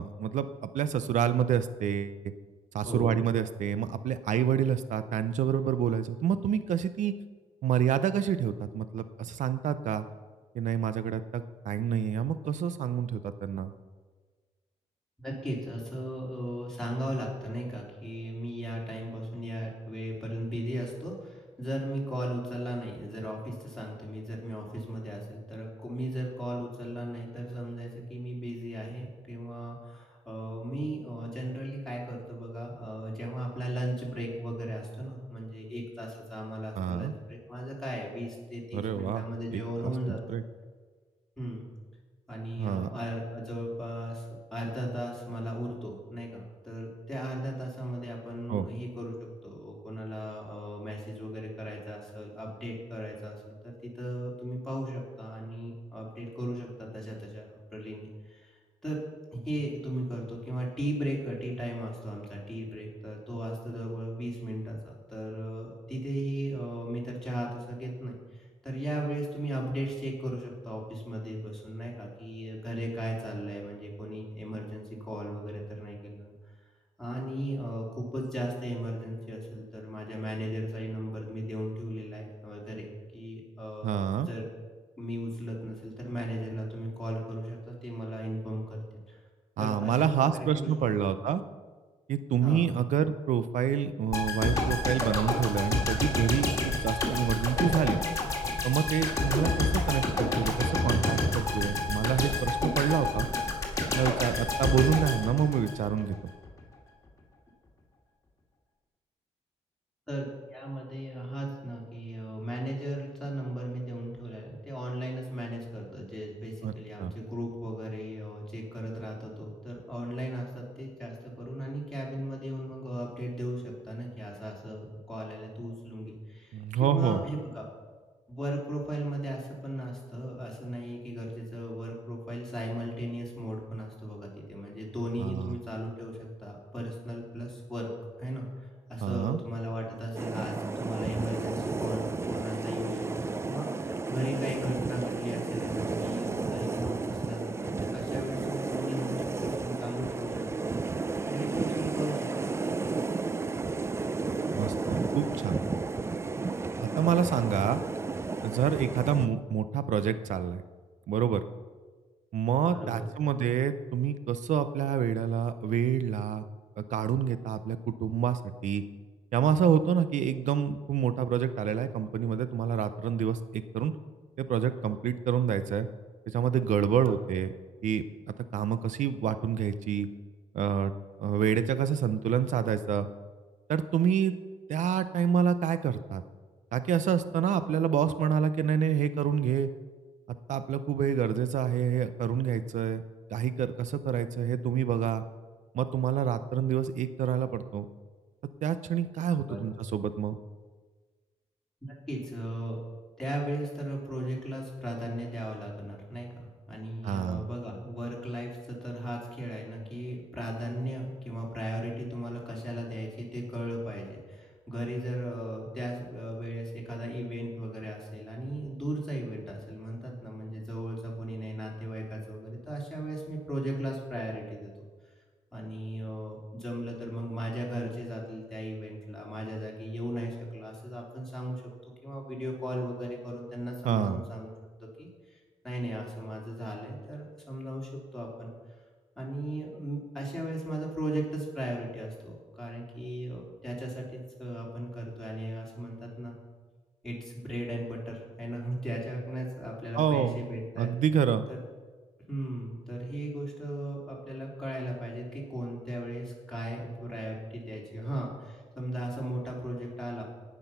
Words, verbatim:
मतलब आपल्या ससुरालमध्ये असते, हो. सासूरवाडीमध्ये असते. मग आपले आई-वडील असतात, त्यांच्याबरोबर बोलायचं. मग तुम्ही कशी ती मर्यादा कशी ठेवतात? मतलब असं सांगतात का, की नाही माझ्याकडे आता टाईम नाहीये. मग कसं सांगून ठेवतात त्यांना? नक्कीच. असं अ, सांगावं लागतं नाही का, की मी या टाईमपासून या वेळेपर्यंत बिझी असतो. जर मी कॉल उचलला नाही, जर ऑफिसचं सांगतो मी, जर मी ऑफिसमध्ये असेल, तर क मी जर कॉल उचलला नाही, तर समजायचं की मी बिझी आहे किंवा अ, मी अ, जनरली काय करतो बघा, अ, जेव्हा आपला लंच ब्रेक वगैरे असतो ना, म्हणजे एक तासाचा आम्हाला असतो हां. Lunch break. माझं काय आहे वीस ते तीस अरे वाह! मिनिटामध्ये एक जेवण तास होऊन लंच जातं. ब्रेक. हं. आणि अ, हां. अ, जवळपास अर्धा तास मला उरतो, नाही का. तर त्या अर्ध्या तासामध्ये आपण हो. हे करू शकतो, कोणाला अ, मेसेज वगैरे करायचा असेल, अपडेट करायचा असेल, तर तिथं तुम्ही पाहू शकता आणि अपडेट करू शकता तशा-तशा परीने. तर हे तुम्ही करतो किंवा टी ब्रेक टी टाईम असतो आमचा टी ब्रेक, तर तो असतो जवळ वीस मिनिटाचा. तर अ, तिथेही अ, मी तर चहा तसा घेत नाही. तर यावेळेस तुम्ही अपडेट्स चेक करू शकता ऑफिसमध्ये बसून नाही का, की घरी काय चाललंय, म्हणजे कोणी इमर्जन्सी कॉल वगैरे तर नाही केलं ना. आणि अ, खूपच जास्त इमर्जन्सी असेल तर माझ्या मॅनेजरचाही नंबर मी देऊन ठेवलेला आहे अ, घरी, की अ, हां. जर मी उचलत नसेल तर मॅनेजरला तुम्ही कॉल करू शकता. ते मला इन्फॉर्म करतील. तर हां, मला अशा हाच प्रकारे प्रश्न गोष्टी पडला होता, की तुम्ही हां. अगर प्रोफाइल अ, वर्क प्रोफाइल बनवून ठेवलंय आणि कधी घरी खूप जास्त इमर्जन्सी झाली, तर मग ते तुम्हाला कसं कनेक्ट करतील? कसं कॉन्टॅक्ट करतील? मला हे प्रश्न पडला होता. म्हटलं विचार आत्ता बोलून नाही ना, मग मी विचारून घेतो. तर यामध्ये हाच ना, की अ, मॅनेजरचा नंबर मी देऊन ठेवलेला आहे. ते ऑनलाईनच मॅनेज करतं. जे बेसिकली अच्छा. आमचे ग्रुप वगैरे अ, चेक करत राहतो तो. तर ऑनलाईन असतात ते जास्त करून आणि कॅबिनमध्ये येऊन मग अपडेट देऊ शकता ना, की असं-असं कॉल आला तू उचलून घे. हो, किंवा हो. हे बघा, वर्क प्रोफाइलमध्ये असं पण असतं, असं नाहीये की गरजेचं वर्क प्रोफाइल सायमल्टेनियस मोड पण असतो बघा तिथे. म्हणजे दोन्हीही हां. तुम्ही चालू ठेवू शकता. पर्सनल प्लस वर्क आहे ना. असं हां. तुम्हाला वाटत असेल आज तुम्हाला इमर्जन्सी कॉल कोणाचा येऊ शकतो किंवा घरी काही घटना घडली असेल आणि तुम्ही अ, इथून ऑफिसला जाताय, तर अशा वेळेस तुम्ही दोन्ही नोटिफिकेशन चालू ठेवू शकता. तर हे पण तुम्ही करू शकता. मस्त. खूप छान. आता मला सांगा, जर एखादा मो मोठा प्रोजेक्ट चाललाय, बरोबर? मग बरोबर. त्याच्यामध्ये तुम्ही कसं आपल्या वेळाला वेळला अ, काढून घेता आपल्या कुटुंबासाठी? किंवा असं होतं ना, की एकदम खूप मोठा प्रोजेक्ट आलेला आहे कंपनीमध्ये. तुम्हाला रात्रंदिवस एक करून ते प्रोजेक्ट कंप्लीट करून द्यायचं आहे. त्याच्यामध्ये गडबड होते, की आता कामं कशी वाटून घ्यायची? अ, अ, वेळेचं कसं संतुलन साधायचं? तर तुम्ही त्या टाईमाला काय करतात? का की असं असतं ना, आपल्याला बॉस म्हणाला, की "नाही, नाही, हे करून घे. आत्ता आपलं खूप हे गरजेचं आहे. हे करून घ्यायचंय. काही कर कसं करायचं हे तुम्ही बघा." मग तुम्हाला रात्रंदिवस एक करायला पडतो. तर त्या क्षणी काय होतं बरोबर. तुमच्यासोबत मग? नक्कीच. अ, त्यावेळेस तर प्रोजेक्टलाच प्राधान्य द्यावं लागणार, नाही का? आणि अ, हां. बघा वर्क लाईफचा तर हाच खेळ आहे ना, की प्राधान्य किंवा प्रायोरिटी तुम्हाला कशाला द्यायची ते कळलं पाहिजे. घरी जर अ, त्याच अ, वेळेस एखादा इव्हेंट वगैरे असेल आणि दूरचा इव्हेंट असेल म्हणतात ना, म्हणजे जवळचा कोणी नाही नातेवाईकाचं वगैरे, तर अशा वेळेस मी प्रोजेक्टलाच प्रायोरिटी देतो. आणि अ, जमलं तर मग माझ्या घरचे जातील त्या इव्हेंटला, माझ्या जागी येऊ नाही शकला असंच आपण सांगू शकतो किंवा व्हिडिओ कॉल वगैरे करून त्यांना हां. समजावून सांगू शकतो, की नाही, नाही असं माझं झालंय, तर समजावू शकतो आपण. आणि अं, अशा वेळेस माझा प्रोजेक्टच प्रायोरिटी असतो. कारण की अ, त्याच्यासाठीच अ, आपण करतोय आणि असं म्हणतात ना, इट्स ब्रेड एंड बटर आहे ना, त्याच्यातनंच आपल्याला हो. पैसे भेटतायत. अगदी खरं. तर हं, तर ही गोष्ट आपल्याला कळायला पाहिजे, की कोणत्या वेळेस काय प्रायोरिटी द्यायची. हां, समजा असा मोठा प्रोजेक्ट आला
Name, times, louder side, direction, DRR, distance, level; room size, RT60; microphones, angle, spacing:
voice 1, 0.0-2.3 2.7-7.1 7.6-10.0 10.5-13.7 36.8-37.1 38.7-39.2 39.5-40.4 42.6-42.9 48.5-48.7 83.8-84.3 89.6-91.4 92.1-98.0 98.6-103.3 103.9-106.1 116.6-116.7 117.0-117.1 126.5-127.2 135.2-135.5 139.0-139.4 154.6-155.6 156.8-157.8 158.4-160.6 161.1-161.4 162.3-166.4 166.8-168.8 169.3-173.9 174.4-175.9 176.3-177.5 177.8-178.0 178.5-180.1 180.5-180.9 181.2-183.1 183.7-184.4 184.7-186.2 186.7-189.7 190.5-193.0 193.3-195.2 195.7-197.9 198.6-200.4 207.0-207.5 233.8-234.2 250.0-250.4 250.8-251.5, right 8 dB, 85° right, 13 dB, 0.6 m, -28 dB
voice 2, 2.8-3.2 15.2-40.2 41.4-41.7 42.3-49.1 49.4-58.5 58.8-59.0 59.3-76.3 77.0-82.9 83.1-84.0 84.3-84.5 85.0-88.8 89.1-89.2 89.6-90.7 92.4-92.7 99.0-99.1 110.1-127.7 128.3-137.9 138.2-150.4 151.3-152.6 156.9-157.1 162.7-163.1 177.1-177.2 199.5-199.7 201.8-202.8 203.2-224.7 225.5-231.6 232.0-234.5 235.0-235.4 235.6-238.5 239.2-246.4 247.0-250.9 251.5-251.6 252.3-260.2, right 1 dB, 5° left, -4 dB, 3.4 m, -37 dB
sound 1, 94.1-106.1 106.4-106.6, left 2 dB, 25° left, 2.2 m, -29 dB
sound 2, 140.2-159.3, right 4 dB, 20° right, 0.4 m, -33 dB
18.0 x 6.1 x 5.7 m, 1.4 s
wide cardioid pair, 125°, 12 cm